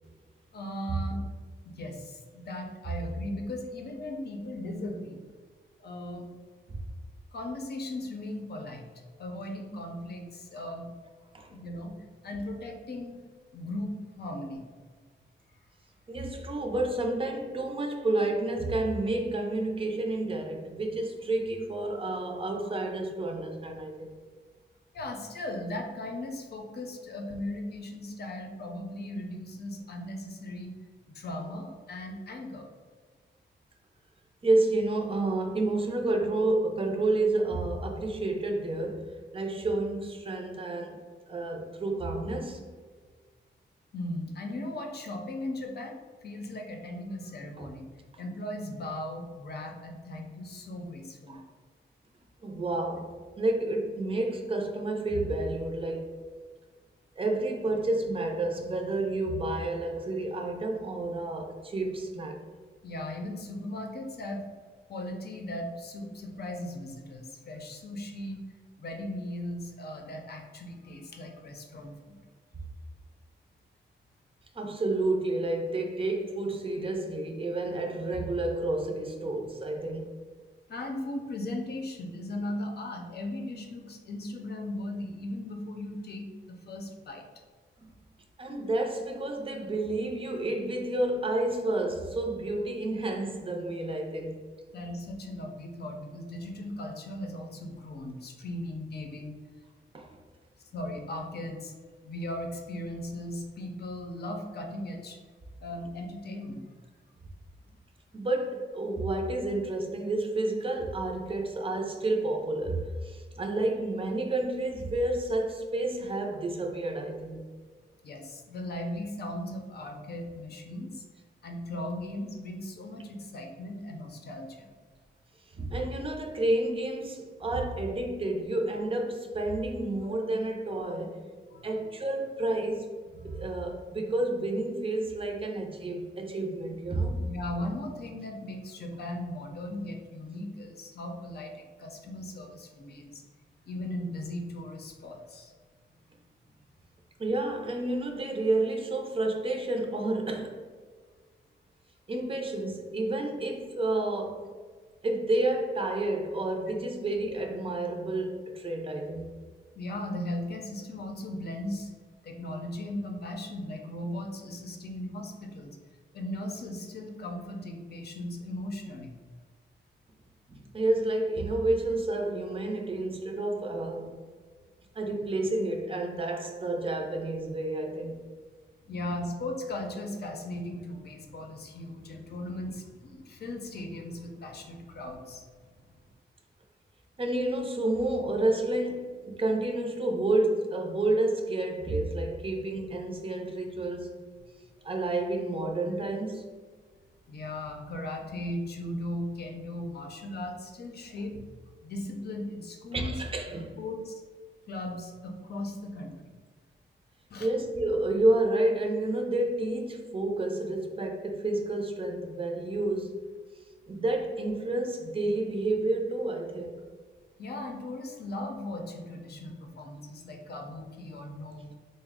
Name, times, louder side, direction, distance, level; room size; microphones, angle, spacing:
voice 1, 0.5-1.2 1.6-5.2 5.8-6.3 7.3-8.8 9.2-10.9 11.5-11.9 12.2-13.2 13.5-14.6 24.9-30.7 31.1-32.7 43.9-46.0 46.2-47.9 48.2-51.4 62.8-64.5 64.9-68.4 68.8-72.1 80.7-87.3 94.7-99.3 100.7-101.7 102.0-105.2 105.6-106.6 118.0-121.0 121.4-124.7 131.5-131.9 133.3-133.4 137.2-143.2 143.7-145.5 159.8-161.9 162.2-165.8 166.1-169.1 178.9-185.4 197.3-201.4 201.8-203.2 203.7-204.2 204.7-206.4 207.3-207.5 217.4-221.7, left 1 dB, 60° left, 0.6 m, -37 dB
voice 2, 16.1-24.1 34.4-41.0 41.3-42.6 47.6-47.7 51.3-51.4 52.4-56.1 57.2-62.4 74.5-80.1 87.8-87.9 88.4-94.4 99.9-100.2 108.1-117.5 125.6-131.3 131.6-137.3 147.2-150.6 152.1-154.5 155.0-159.3 170.5-174.2 174.9-178.2 187.2-194.2 194.8-196.4 202.9-203.8 207.4-213.2 213.9-216.8, right 2 dB, 30° right, 0.5 m, -30 dB
3.9 x 2.1 x 3.5 m
wide cardioid pair, 125°, 19 cm